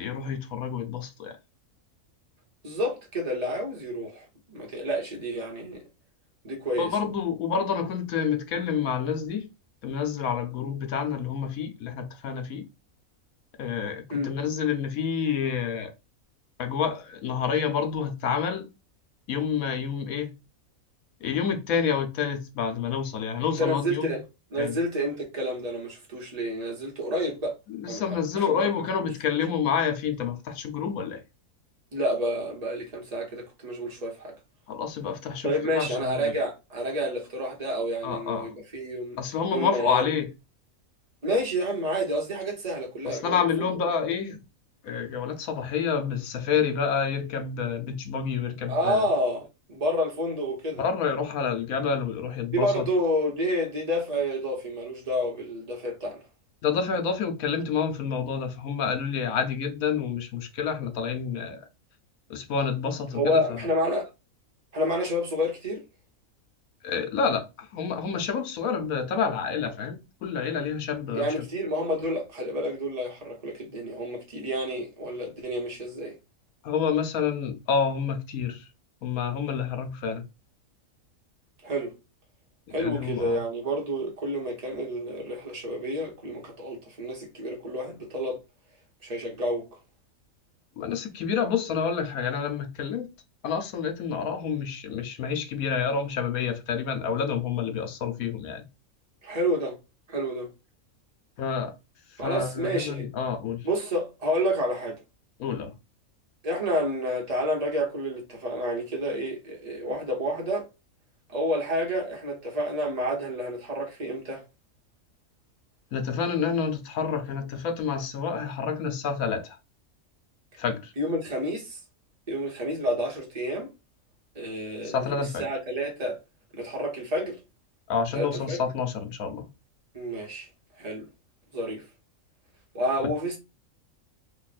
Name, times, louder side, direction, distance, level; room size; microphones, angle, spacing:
voice 1, 0.0-1.4 6.8-9.5 9.8-12.6 13.6-15.9 16.6-18.7 19.3-20.3 21.2-24.2 24.6-24.8 27.7-31.2 34.7-36.3 38.0-38.5 39.2-40.3 43.1-44.4 44.8-49.1 50.8-52.8 56.6-61.6 62.3-63.6 66.8-71.4 76.6-78.6 79.0-80.2 82.8-83.4 90.8-93.1 93.4-98.6 101.4-101.7 102.2-103.6 105.4-105.7 115.9-119.6 120.6-120.9 124.8-125.5 127.9-129.5, left 6 dB, 80° left, 1.2 m, -28 dB
voice 2, 2.6-5.8 6.4-7.0 14.1-14.3 23.6-24.2 24.5-27.6 27.9-28.7 29.0-29.1 31.9-34.3 35.4-39.2 39.5-40.0 41.2-43.8 48.7-50.8 52.5-56.2 63.1-64.1 64.7-65.8 71.1-76.2 81.6-81.9 82.7-88.4 89.0-89.7 99.2-99.8 100.1-100.5 102.2-103.1 103.6-105.0 106.4-110.7 111.3-114.4 121.0-121.8 122.3-123.7 124.3-126.2 126.6-127.4 128.1-128.6 129.9-130.5 130.8-131.1 131.5-131.9 132.7-133.4, equal, 30° right, 1.2 m, -29 dB
3.0 x 2.4 x 4.0 m
omnidirectional pair, 1.5 m